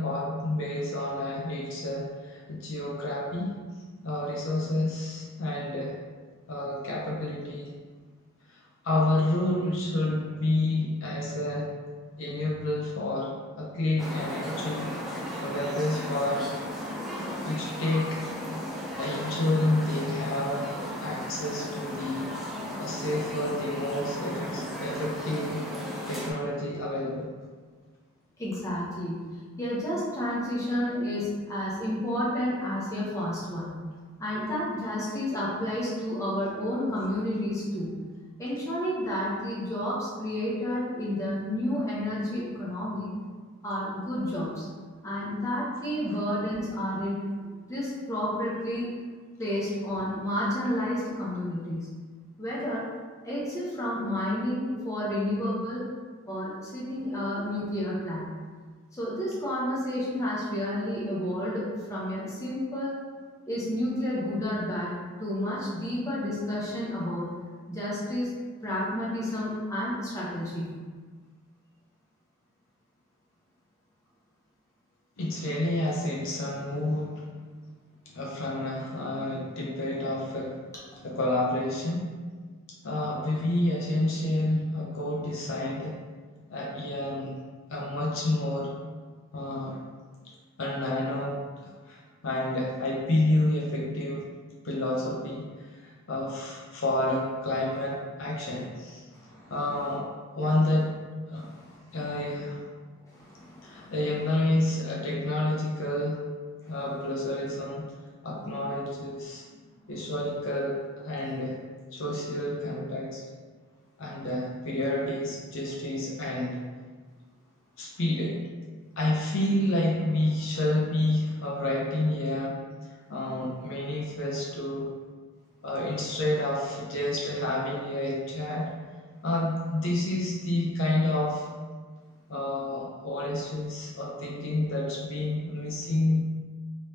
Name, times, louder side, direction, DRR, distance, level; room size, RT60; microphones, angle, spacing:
voice 1, 0.0-3.5 4.0-5.9 6.5-7.7 8.5-11.7 12.2-13.3 13.6-14.9 15.4-16.5 17.4-18.2 19.0-20.7 21.0-22.3 22.8-25.6 26.1-27.3 75.2-77.2 78.1-80.6 81.0-82.1 82.8-85.9 86.5-87.3 87.7-88.7 89.3-89.8 90.6-91.3 91.6-92.0 92.2-94.2 94.6-95.5 95.8-99.0 99.5-100.1 100.3-100.9 101.3-101.5 101.9-102.6 103.6-106.2 106.7-107.8 108.2-109.4 109.9-111.6 111.9-113.2 114.0-116.6 117.8-118.4 119.0-122.5 123.1-124.9 125.6-128.7 129.2-131.5 132.3-136.2, left 1 dB, 60° left, -3 dB, 0.6 m, -29 dB
sound 1, 14.0-26.3, equal, ahead, 0.4 m, -36 dB
voice 2, 28.4-29.2 29.6-33.8 34.2-38.0 38.4-43.1 43.6-44.7 45.0-47.3 47.7-48.9 49.4-51.9 52.4-52.9 53.2-55.9 56.3-58.3 58.9-62.9 63.5-64.9 65.2-67.3 67.7-68.3 68.6-70.7 99.1-99.5 101.4-101.8 103.1-103.9 106.7-106.8 109.5-109.6, left 1 dB, 15° left, -7 dB, 0.8 m, -31 dB
3.3 x 3.1 x 2.8 m, 1.5 s
head